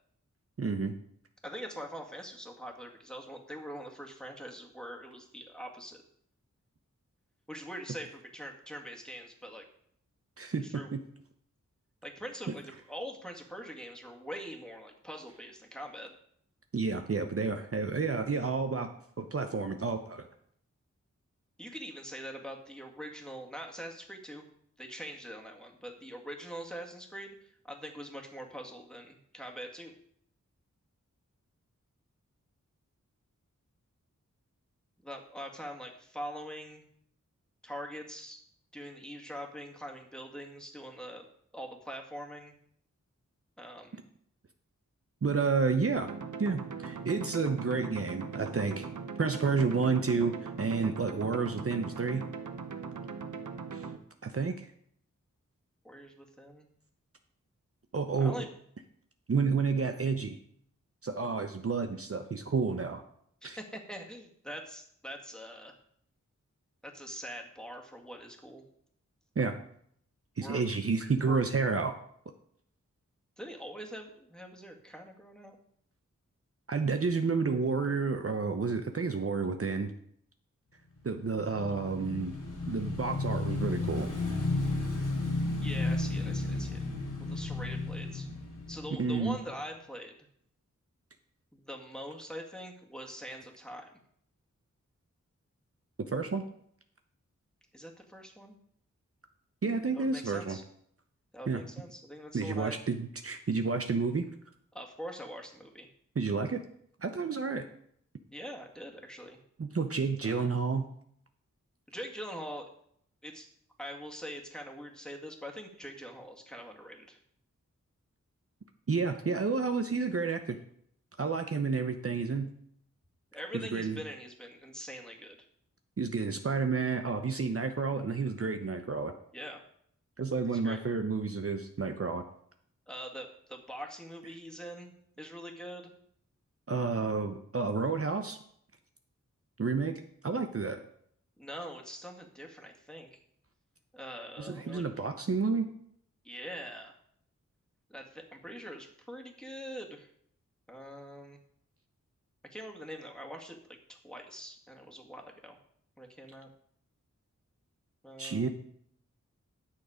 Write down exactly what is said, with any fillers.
Mm-hmm. I think that's why Final Fantasy was so popular, because that was one, they were one of the first franchises where it was the opposite. Which is weird to say for turn turn-based games, but like it's true. Like Prince of like the old Prince of Persia games were way more like puzzle-based than combat. Yeah, yeah, but they are yeah, yeah, all about platforming, all about it. You could even say that about the original, not Assassin's Creed two. They changed it on that one, but the original Assassin's Creed, I think, was much more puzzle than combat too. A lot of time like following targets, doing the eavesdropping, climbing buildings, doing the all the platforming. Um, But uh, yeah, yeah, it's a great game. I think Prince of Persia one, two, and what Warriors Within was three. I think. Warriors Within. Oh, oh, only... when when it got edgy, so oh, his blood and stuff. He's cool now. that's that's uh that's a sad bar for what is cool. Yeah, he's We're... edgy. He's he grew his hair out. Didn't he always have have his hair kind of grown out? I, I just remember the Warrior. Uh, was it? I think it's Warrior Within. The the um the box art was really cool. Yeah, I see it. I see it. I see it. With the serrated blades. So the mm. the one that I played the most, I think, was Sands of Time. The first one? Is that the first one? Yeah, I think that is the first sense. one. That would yeah. make sense. I think that's. Did you watch I... the Did you watch the movie? Of course, I watched the movie. Did you like it? I thought it was alright. Yeah, I did actually. Oh, Jake Gyllenhaal. Jake Gyllenhaal. It's. I will say it's kind of weird to say this, but I think Jake Gyllenhaal is kind of underrated. Yeah, yeah. Well, was he's a great actor. I like him in everything he's in. Everything he's, he's been in, he's been insanely good. He was good in Spider-Man. Oh, have you seen Nightcrawler? No, he was great in Nightcrawler. Yeah. It's like one of my favorite movies of his, Nightcrawler. Uh, the the boxing movie he's in is really good. Uh, uh Roadhouse, the remake. I liked that. No, it's something different. I think. Uh, was it, he was in a boxing movie? Yeah. I th- I'm pretty sure it was pretty good. Um, I can't remember the name though. I watched it like twice, and it was a while ago when it came out. Um, Shit.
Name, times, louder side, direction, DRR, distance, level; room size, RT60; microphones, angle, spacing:
voice 1, 0.6-0.9 10.4-10.7 10.9-11.0 16.7-18.9 19.2-20.3 45.2-46.1 46.4-48.9 49.2-52.2 53.7-53.9 54.2-54.7 57.9-58.4 59.3-60.4 61.0-63.0 63.4-63.6 69.4-69.5 70.4-71.9 76.7-79.9 81.0-82.3 82.7-84.1 89.0-89.4 96.1-96.4 99.6-100.6 101.5-101.6 102.3-104.2 106.2-106.6 107.0-107.6 109.6-110.9 118.9-120.6 121.2-122.5 123.7-124.0 126.0-129.1 130.2-132.2 136.7-138.4 139.6-139.9 140.2-140.8 144.4-145.7 158.2-158.5, right 4 dB, 45° right, 6 dB, 0.7 m, -30 dB
voice 2, 1.4-6.0 7.5-9.6 10.6-10.9 12.0-16.1 21.6-24.4 24.8-29.9 35.0-36.8 37.6-38.4 38.7-41.3 41.5-42.5 43.6-44.0 55.8-56.7 58.2-58.5 63.4-65.8 66.8-68.6 70.4-70.6 71.3-71.4 73.4-75.6 84.5-84.7 85.6-86.8 87.3-88.3 88.7-90.1 91.5-94.0 97.7-98.6 99.9-100.6 101.3-102.8 104.7-105.9 108.3-109.4 110.2-110.4 111.9-112.7 113.2-113.5 113.8-117.2 123.3-125.4 129.3-129.6 130.5-130.8 132.9-134.9 135.2-135.9 141.4-143.1 143.9-144.8 146.2-146.9 147.9-150.1 150.7-151.4 152.5-153.6 153.9-155.6 156.0-156.5 158.0-158.5, equal, ahead, 1 dB, 1.9 m, -43 dB
sound 1, 46.0-54.0, right 5 dB, 80° right, 0.9 m, -40 dB
Motorcycle / Engine, 81.1-89.7, left 2 dB, 90° left, 2.2 m, -33 dB
9.7 x 6.5 x 5.0 m, 0.67 s
wide cardioid pair, 50°, 31 cm